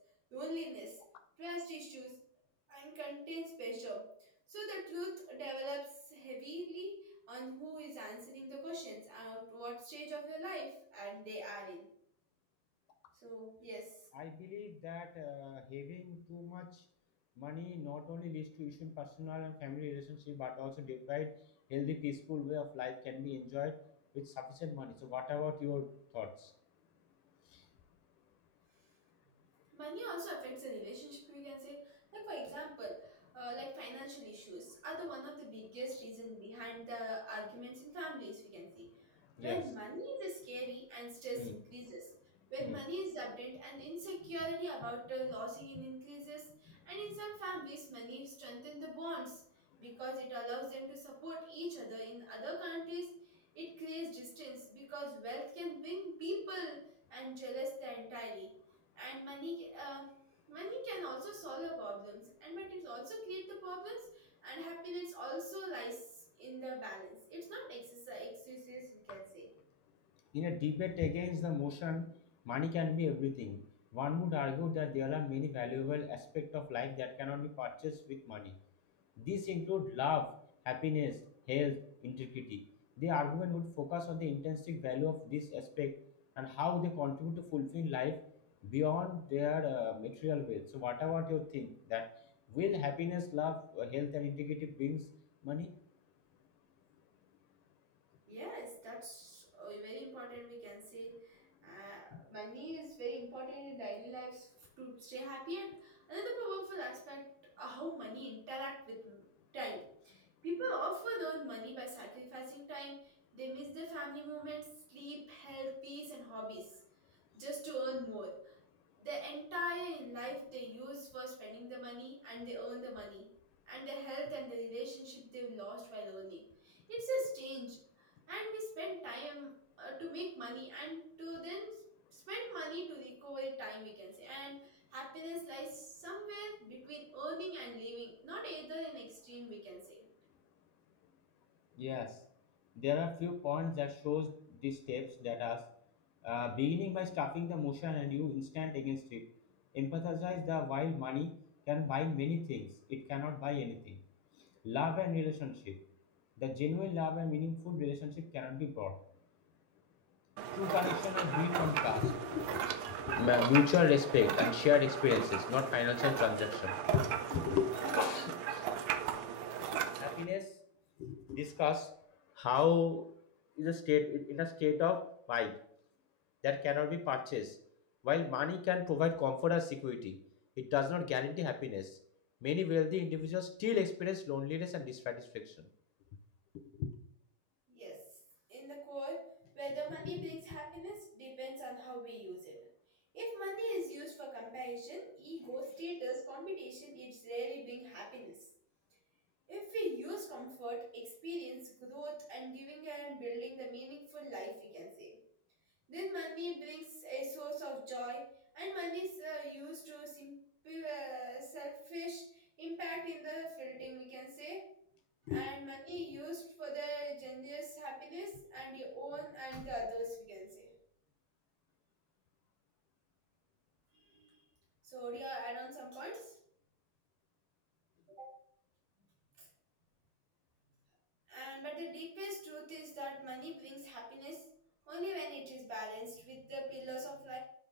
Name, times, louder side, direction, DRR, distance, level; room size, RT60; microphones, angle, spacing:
voice 1, 0.3-1.0 1.4-2.2 2.7-11.8 13.2-14.0 29.7-38.9 39.4-42.1 42.5-49.4 49.8-56.8 57.1-58.5 59.0-60.1 60.5-66.0 66.4-69.5 98.3-104.5 104.8-107.2 107.6-109.2 109.5-116.7 117.3-118.6 119.0-123.3 123.7-129.5 129.8-131.8 132.1-140.0 187.7-188.0 188.5-189.2 189.6-192.6 193.1-198.4 199.5-205.1 205.9-208.2 208.5-210.4 210.6-214.6 215.3-220.7 223.9-224.4 224.8-226.3 228.1-228.3 229.4-229.5 231.3-234.4 234.9-237.4, right 1 dB, 70° right, -5 dB, 4.3 m, -43 dB
voice 2, 14.1-16.8 17.4-21.3 21.7-23.8 24.1-25.9 26.1-26.5 27.5-27.7 39.4-39.6 41.4-41.5 42.6-42.8 70.3-72.1 72.5-73.6 73.9-78.5 79.2-80.3 80.7-81.2 81.5-82.6 83.0-86.0 86.4-88.2 88.6-92.1 92.5-95.1 95.4-95.7 141.8-142.2 142.8-145.7 146.2-149.3 149.7-151.4 151.7-154.0 154.4-155.8 156.4-159.0 160.5-168.7 169.6-170.6 171.0-172.0 172.4-173.1 173.6-175.6 176.4-177.6 178.0-180.2 180.6-182.0 182.4-185.7 186.7-186.9 190.1-190.3 215.3-215.4 215.9-216.0, left 8 dB, 80° left, 8 dB, 1.9 m, -35 dB
sound 1, 160.4-170.2, right 9 dB, 85° right, 1.7 m, -36 dB
11.0 x 5.0 x 2.5 m, 0.65 s
omnidirectional pair, 3.9 m